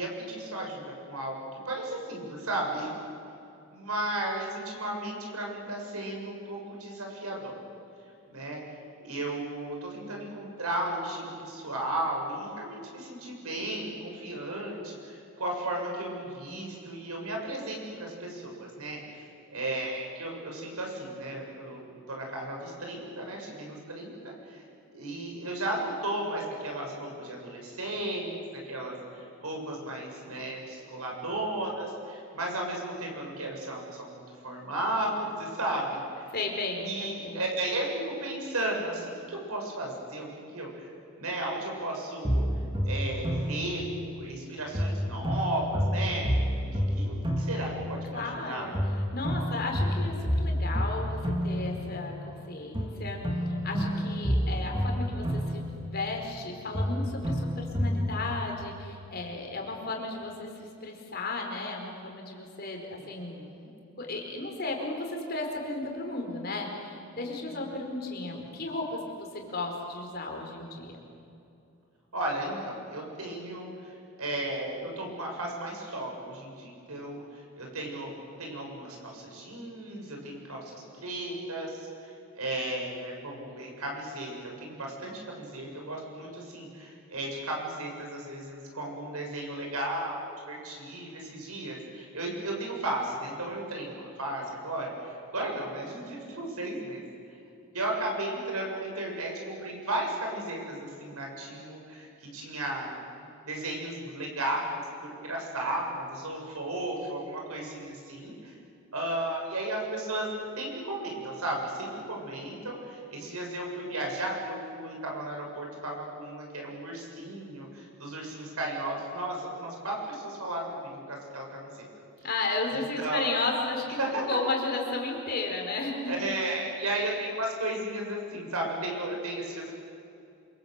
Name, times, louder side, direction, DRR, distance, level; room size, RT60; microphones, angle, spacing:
voice 1, 0.0-2.9 3.7-7.6 8.3-8.6 9.0-19.3 19.5-24.6 24.9-36.3 36.8-40.3 40.5-40.9 41.2-42.4 42.9-43.8 44.2-46.3 46.7-48.7 63.0-63.7 67.2-67.7 72.1-78.1 78.4-97.0 97.7-103.0 103.5-108.6 108.9-110.3 110.6-121.9 122.7-123.4 124.0-124.2 126.1-129.7, right 1 dB, 85° right, 0 dB, 7.4 m, -34 dB
voice 2, 36.3-37.4 48.1-63.3 64.0-71.0 122.2-124.0 124.3-126.1, left 3 dB, 45° left, 1 dB, 4.7 m, -34 dB
sound 1, 42.2-44.4 44.7-48.5 48.7-52.4 52.7-56.5 56.7-58.3, equal, 20° right, 2.8 m, -30 dB
27.5 x 26.5 x 8.2 m, 2.5 s
head